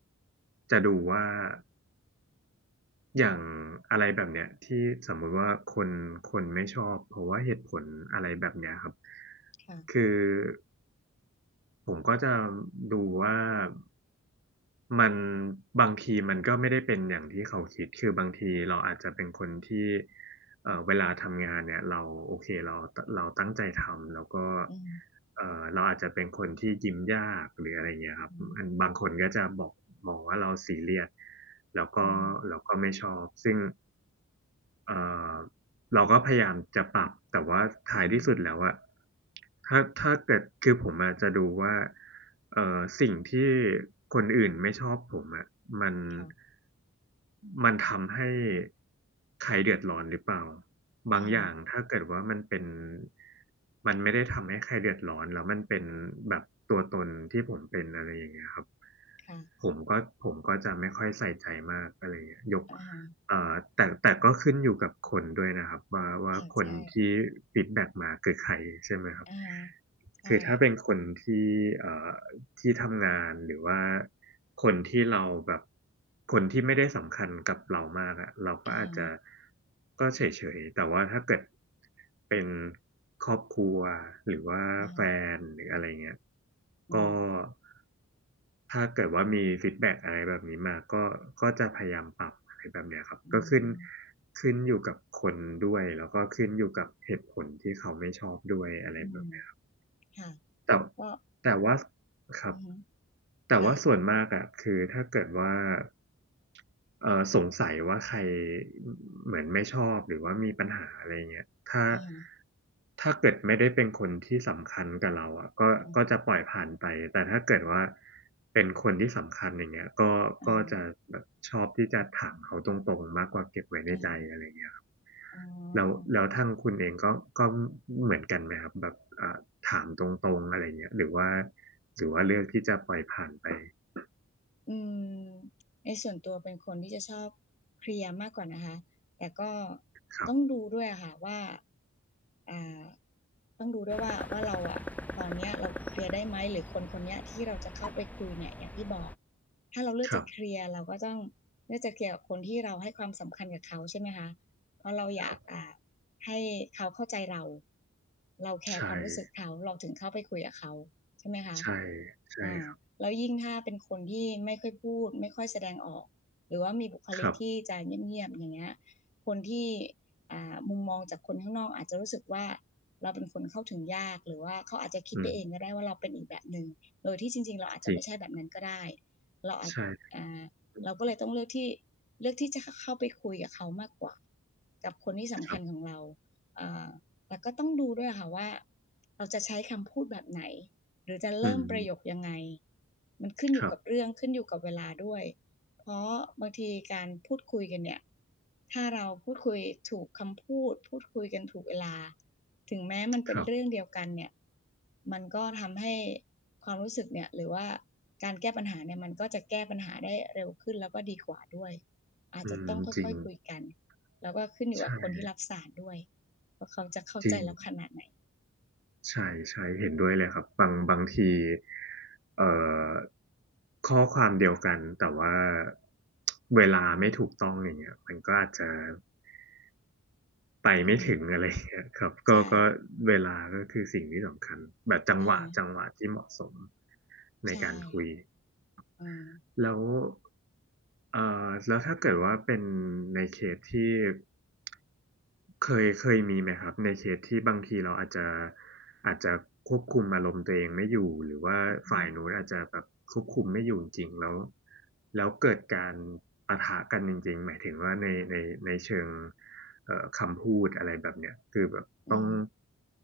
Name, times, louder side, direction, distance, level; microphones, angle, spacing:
voice 1, 0.7-1.6 3.1-9.4 9.9-10.6 11.9-13.8 14.9-20.4 20.6-24.7 25.4-29.7 30.0-33.7 34.9-35.5 35.9-38.8 39.6-42.2 42.5-46.3 47.4-48.7 49.4-50.6 51.0-53.3 53.8-58.6 59.6-63.0 63.3-69.7 70.2-74.1 74.6-75.6 76.3-79.2 80.0-81.5 82.3-82.8 83.2-86.2 86.9-87.5 88.7-99.5 100.7-100.9 101.4-101.9 102.3-102.6 103.5-105.9 107.0-112.3 113.0-118.2 118.5-124.8 125.1-125.4 125.7-131.5 132.0-133.7 134.0-134.1 140.1-140.3 150.0-150.2 155.2-155.3 158.7-159.2 161.6-162.7 167.1-167.4 175.1-175.3 177.9-178.0 179.6-180.0 180.8-180.9 185.5-185.6 191.4-191.9 193.6-193.7 203.3-203.5 212.4-213.3 214.8-215.2 217.2-217.5 219.0-223.1 223.8-225.8 226.3-229.0 230.6-236.7 237.4-238.2 239.1-239.2 239.6-240.2 241.1-244.2 245.6-254.5 255.1-256.2 256.5-261.8 262.1-262.5, right 3 dB, 50° right, 3.0 m, -29 dB
voice 2, 24.7-25.0 28.2-28.6 32.0-32.4 38.0-38.3 46.2-46.3 51.1-51.5 59.2-59.5 62.7-63.1 66.3-66.9 69.3-69.7 70.2-70.6 78.7-79.1 84.8-85.1 86.9-87.2 93.2-93.9 99.0-99.4 100.1-100.4 101.0-101.2 102.5-102.8 103.6-103.7 111.9-112.2 115.8-116.0 120.4-120.8 123.9-124.3 125.3-126.1 134.7-135.5 135.8-137.3 137.8-138.8 139.2-139.8 140.3-141.6 142.5-143.0 143.6-144.8 145.2-149.1 149.7-151.3 151.7-154.4 154.8-155.8 156.2-157.6 158.4-160.9 161.2-161.7 162.4-166.1 166.5-168.8 169.3-169.9 170.3-172.6 173.0-176.7 177.0-179.0 179.4-179.8 180.1-180.5 180.8-181.8 182.2-184.2 184.8-186.2 186.6-187.0 187.3-188.6 189.2-190.7 191.1-192.6 193.2-195.3 195.9-198.0 198.7-202.1 202.7-204.3 205.0-206.2 206.6-207.8 208.2-211.8 212.3-213.7 214.2-216.1 216.6-218.1 226.9-227.1 230.8-231.2 232.3-232.6 235.2-235.6 237.5-238.0 239.0-239.4 251.7-252.1 262.1-262.4, left 2 dB, 30° left, 5.6 m, -36 dB
sound 1, 143.9-149.1, equal, 5° left, 4.9 m, -41 dB
head